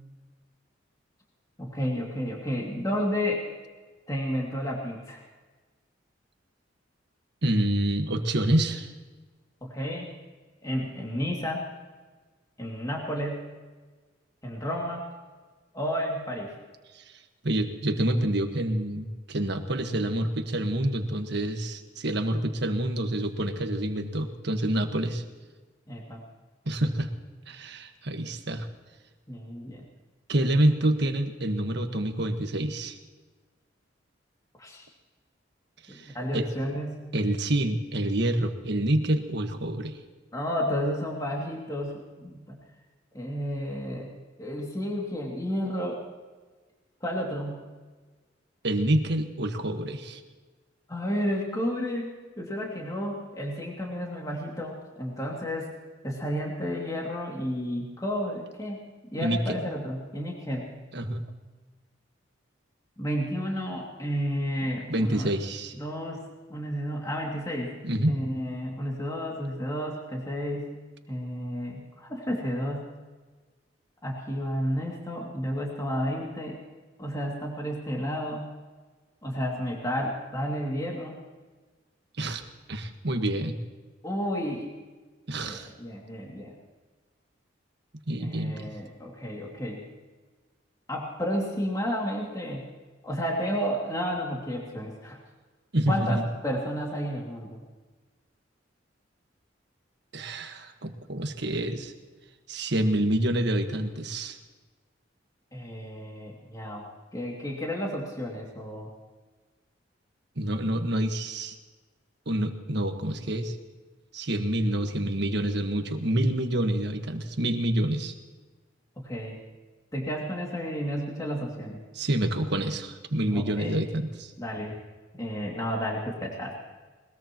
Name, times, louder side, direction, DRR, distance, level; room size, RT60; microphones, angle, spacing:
voice 1, 1.6-3.4 4.1-5.2 9.6-10.1 10.6-11.6 12.6-13.4 14.4-15.1 15.7-16.5 25.9-26.2 29.3-29.8 34.6-34.9 35.9-37.1 40.3-42.6 43.1-44.1 44.4-46.0 47.0-47.7 50.9-55.7 56.0-60.7 63.0-65.3 65.8-67.8 68.1-70.7 71.1-72.9 74.0-76.6 77.0-78.5 79.2-81.2 84.0-84.7 85.4-86.5 88.2-89.8 90.9-92.6 93.0-95.2 95.9-97.6 105.5-108.9 119.0-119.4 119.9-121.8 123.3-123.8 124.4-124.8 125.2-126.5, equal, 20° left, -2 dB, 2.5 m, -32 dB
voice 2, 7.4-8.9 16.9-17.1 17.4-25.2 26.6-27.1 27.5-28.7 30.3-33.0 35.8-36.5 37.1-40.0 48.6-50.2 59.2-59.6 60.9-61.2 64.9-65.7 67.8-68.1 82.2-82.4 82.7-83.6 85.3-85.7 88.1-88.7 95.7-96.3 100.1-101.9 102.5-104.4 110.3-111.6 112.2-113.5 114.1-118.1 121.9-124.3, right 1 dB, 60° right, 5 dB, 1.5 m, -27 dB
21.0 x 20.5 x 3.0 m, 1.3 s
head